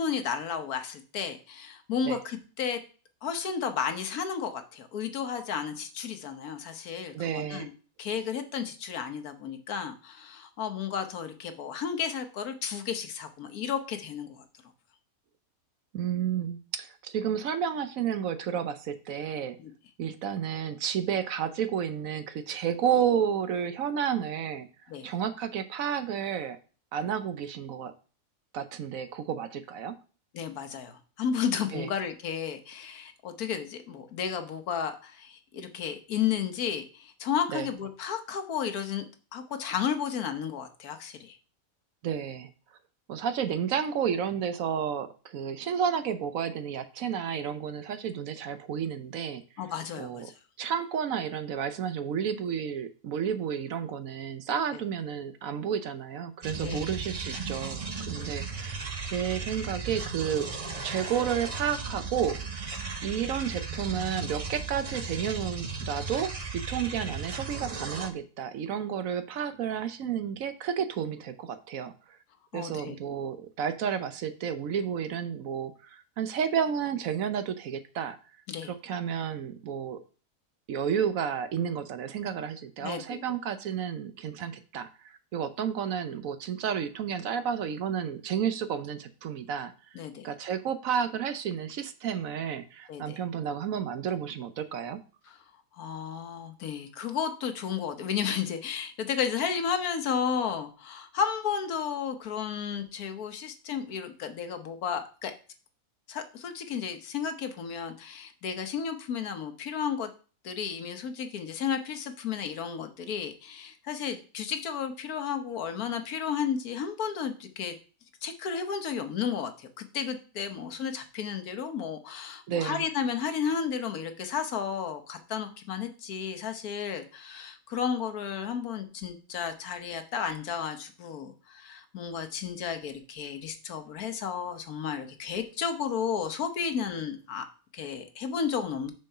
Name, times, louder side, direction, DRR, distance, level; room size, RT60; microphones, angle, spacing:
voice 1, 0.0-2.8 3.2-7.7 8.0-14.4 19.6-19.7 24.9-25.1 30.3-39.0 39.3-41.4 49.6-50.3 56.6-56.9 58.2-58.4 72.5-73.0 78.5-78.7 82.8-83.2 89.9-90.3 92.9-93.2 95.3-95.4 95.8-105.3 106.1-110.1 110.4-117.7 118.2-137.4 137.7-138.9, left 7 dB, 75° left, 7 dB, 1.4 m, -33 dB
voice 2, 7.1-7.7 15.9-19.6 20.0-24.7 25.0-26.6 26.9-27.9 28.5-30.0 31.7-31.9 37.5-37.7 42.0-42.5 43.1-49.4 50.0-50.3 50.6-58.8 59.1-60.5 60.8-62.7 63.0-72.2 72.5-78.2 78.7-80.0 80.7-84.9 85.3-89.7 90.2-95.0 122.5-122.8, right 8 dB, 70° right, 10 dB, 1.1 m, -31 dB
sound 1, 56.4-68.1, right 4 dB, 35° right, 0.5 m, -36 dB
6.3 x 4.4 x 5.5 m, 0.37 s
omnidirectional pair, 1.6 m